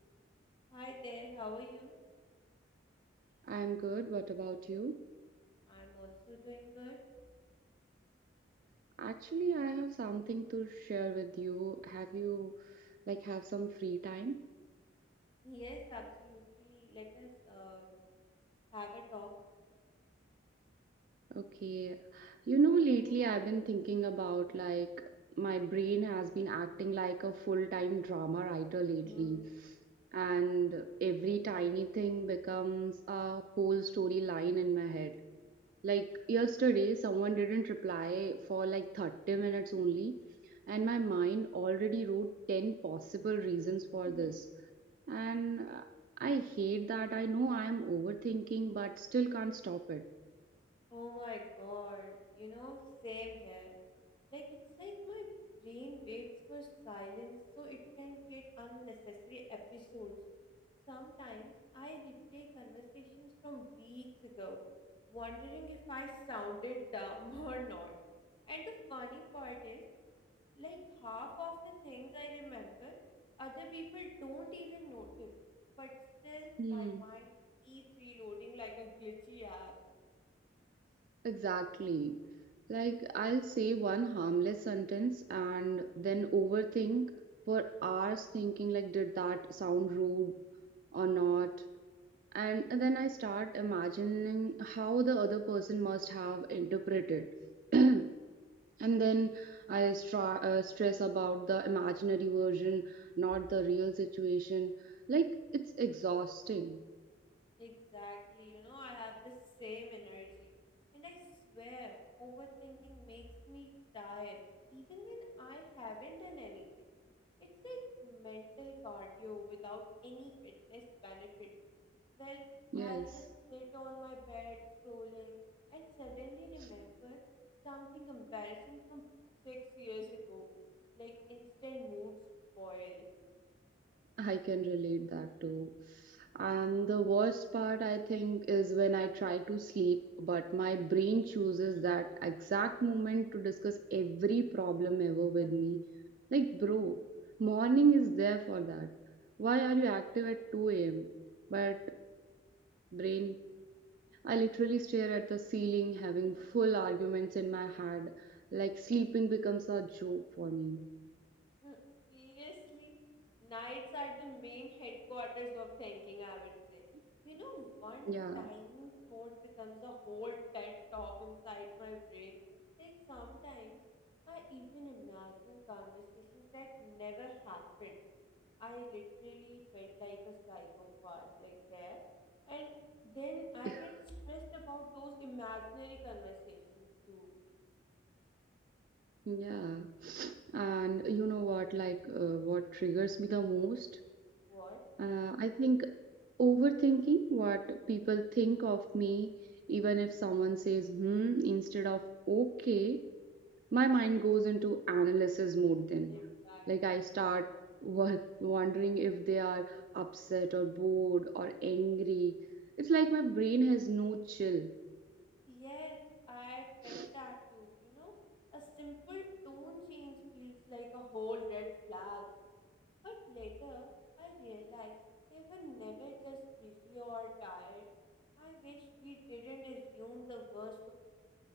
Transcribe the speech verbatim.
Hi there, how are you? I'm good. What about you? I'm also doing good. Actually, I have something to share with you. Have you, like, have some free time? Yes, absolutely. Let us uh, have a talk. Okay. You know, lately I've been thinking about like my brain has been acting like a full-time drama writer lately. And every tiny thing becomes a whole storyline in my head. Like yesterday, someone didn't reply for like thirty minutes only, and my mind already wrote ten possible reasons for this. And uh, I hate that I know I'm overthinking, but still can't stop it. Oh my God, you know, same here. Like, it's like my brain waits for silence so it can create unnecessary episodes. Sometimes I replay conversations from weeks ago, wondering if I sounded dumb or not. And the funny part is, like half of the things I remember, other people don't even notice. But still, my Hmm. mind keeps reloading like a glitchy app. Exactly. Like, I'll say one harmless sentence and then overthink for hours thinking, like, did that sound rude or not? And then I start imagining how the other person must have interpreted. And then I stra- uh, stress about the imaginary version, not the real situation. Like, it's exhausting. Exactly. You know, I have the same energy. And I swear, overthinking makes me tired, even when I haven't done anything. It's like mental cardio without any fitness benefits. Well, I'll just Yes. sit on my bed scrolling and suddenly remember something embarrassing from six years ago. Like instant mood spoil. I can relate that too. And the worst part, I think, is when I try to sleep, but my brain chooses that exact moment to discuss every problem ever with me. Like, bro, morning is there for that. Why are you active at two a m? But, brain, I literally stare at the ceiling, having full arguments in my head. Like, sleeping becomes a joke for me. Seriously, nights are the main headquarters of thinking, I would say. You know, one Yeah. tiny thought becomes a whole TED talk inside my brain. Like sometimes I even imagine conversations that never happened. I literally felt like a psychopath, like there. And then I get stressed about those imaginary conversations too. Yeah, and you know what, like, uh, what triggers me the most? What? Uh, I think overthinking what people think of me, even if someone says hmm instead of okay, my mind goes into analysis mode then. Like, I Exactly. start wo- wondering if they are upset or bored or angry. It's like my brain has no chill. Yes, I felt that too. You know, a simple tone change feels like a whole red flag. But later, I realized they were never just busy or tired. I wish we didn't assume the worst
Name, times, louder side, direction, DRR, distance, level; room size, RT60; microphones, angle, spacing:
voice 1, 0.7-1.9 5.7-7.0 15.4-17.9 18.7-19.3 29.0-29.4 44.0-44.3 50.9-53.8 54.3-54.4 54.8-55.3 55.6-60.1 60.9-64.6 65.1-67.9 68.5-69.8 70.5-72.9 73.4-75.3 75.8-75.9 76.2-77.3 77.6-79.7 91.0-91.4 107.6-109.3 109.6-110.5 110.9-111.2 111.5-113.7 113.9-114.4 114.7-116.9 117.6-121.5 122.2-122.4 122.7-124.6 124.8-125.4 125.7-127.2 127.6-129.0 129.4-130.5 131.0-132.1 132.6-133.0 145.4-145.5 156.2-156.4 161.6-161.8 162.1-162.9 163.4-166.9 167.2-172.4 172.8-173.8 174.3-178.0 178.6-182.0 182.5-182.7 183.0-183.9 184.3-187.3 194.5-194.8 206.1-206.7 215.5-216.0 216.3-218.1 218.5-222.2 223.0-223.9 224.2-225.0 225.3-227.9 228.4-230.9, left 1 dB, 25° left, 1 dB, 1.6 m, -47 dB
voice 2, 3.5-5.0 9.0-14.4 21.3-25.1 25.4-29.8 30.1-35.1 35.8-40.2 40.4-44.4 45.1-45.9 46.2-50.0 76.6-77.0 81.2-82.2 82.7-87.1 87.5-90.4 90.9-91.5 92.3-97.3 97.7-98.1 98.8-106.8 122.7-123.0 134.2-145.8 146.3-147.0 147.4-148.9 149.4-151.1 151.5-151.8 152.9-153.4 154.2-160.9 168.1-168.5 189.3-194.0 195.0-195.9 196.4-199.3 199.7-202.0 202.3-203.1 203.7-206.2 206.7-207.5 207.8-212.4 212.8-214.7 216.8-217.1, right 5 dB, 50° right, 7 dB, 0.3 m, -33 dB
8.2 x 5.5 x 7.0 m, 1.5 s
head